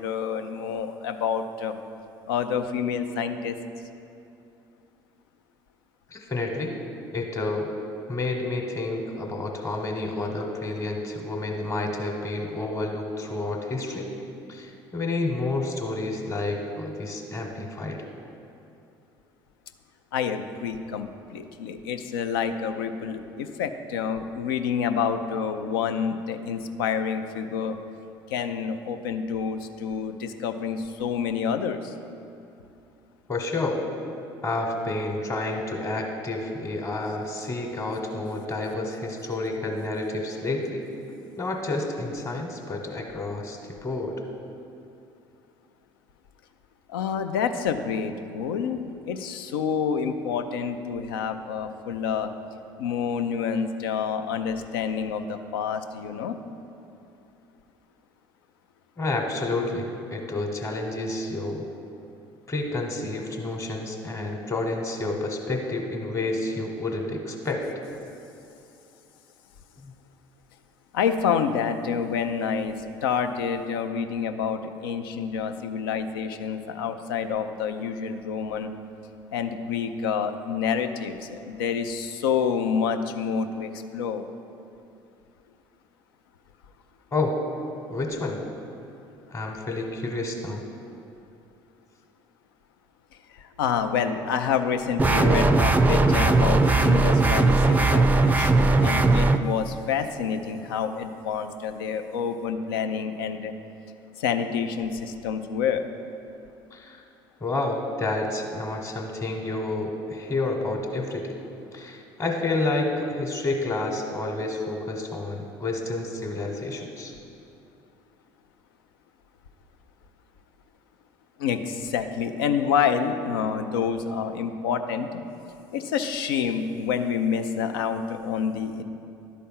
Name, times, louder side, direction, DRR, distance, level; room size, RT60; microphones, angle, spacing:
voice 1, 0.0-1.7 2.3-3.6 20.1-27.8 28.3-31.9 46.9-48.8 49.1-52.3 52.8-56.4 70.9-78.7 79.3-84.3 93.3-103.5 104.2-105.9 121.4-125.2 125.7-128.8, left 7 dB, 80° left, 8 dB, 0.5 m, -28 dB
voice 2, 6.1-6.7 7.1-7.7 8.1-14.1 14.5-18.1 33.3-33.8 34.4-40.8 41.4-44.1 59.0-61.7 62.5-67.6 69.8-69.9 87.1-87.3 87.9-88.4 89.3-90.6 106.7-107.0 107.4-111.3 111.7-117.1, left 2 dB, 25° left, 2 dB, 1.1 m, -29 dB
sound 1, 95.0-99.4, right 2 dB, 15° right, 0.4 m, -19 dB
11.5 x 4.2 x 5.6 m, 2.6 s
hypercardioid pair, 60°, 12 cm